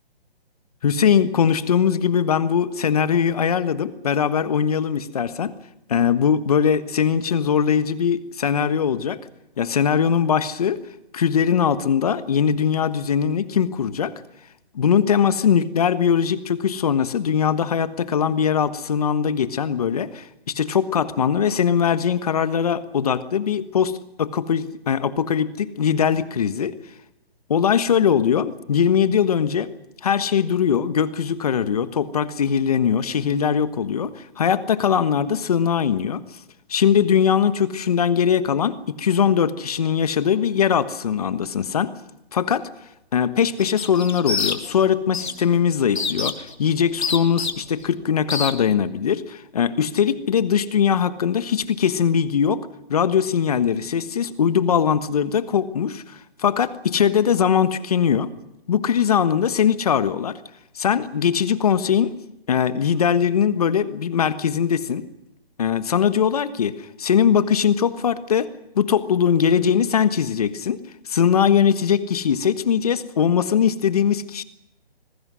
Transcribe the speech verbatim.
Hüseyin, konuştuğumuz gibi ben bu senaryoyu ayarladım. Beraber oynayalım istersen. Ee, bu böyle senin için zorlayıcı bir senaryo olacak. Ya senaryonun başlığı külerin altında yeni dünya düzenini kim kuracak? Bunun teması nükleer biyolojik çöküş sonrası dünyada hayatta kalan bir yeraltı sığınağında geçen böyle işte çok katmanlı ve senin vereceğin kararlara odaklı bir post apokaliptik liderlik krizi. Olay şöyle oluyor. yirmi yedi yıl önce her şey duruyor, gökyüzü kararıyor, toprak zehirleniyor, şehirler yok oluyor. Hayatta kalanlar da sığınağa iniyor. Şimdi dünyanın çöküşünden geriye kalan iki yüz on dört kişinin yaşadığı bir yeraltı sığınağındasın sen. Fakat e, peş peşe sorunlar oluyor. Su arıtma sistemimiz zayıflıyor. Yiyecek stoğunuz işte kırk güne kadar dayanabilir. E, üstelik bir de dış dünya hakkında hiçbir kesin bilgi yok. Radyo sinyalleri sessiz, uydu bağlantıları da kopmuş. Fakat içeride de zaman tükeniyor. Bu kriz anında seni çağırıyorlar. Sen geçici konseyin e, liderlerinin böyle bir merkezindesin. E, sana diyorlar ki senin bakışın çok farklı. Bu topluluğun geleceğini sen çizeceksin. Sığınağı yönetecek kişiyi seçmeyeceğiz. Olmasını istediğimiz kişi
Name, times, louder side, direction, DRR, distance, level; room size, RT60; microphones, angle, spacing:
voice 1, 0.8-5.5 5.9-9.2 9.6-10.8 11.1-14.1 14.7-26.7 27.5-29.7 30.0-36.2 36.7-41.9 42.3-42.7 43.1-52.6 52.9-56.0 56.4-58.3 58.7-60.4 60.7-62.1 62.5-65.0 65.6-68.5 68.7-70.8 71.1-74.4, left 7 dB, 35° left, 12 dB, 1.3 m, -21 dB
sound 1, 43.6-44.8 45.1-45.4 46.0-46.5 47.0-47.9 48.3-48.5, left 4 dB, 90° left, 3.0 m, -26 dB
25.5 x 22.0 x 6.3 m, 0.85 s
hypercardioid pair, 165°, 31 cm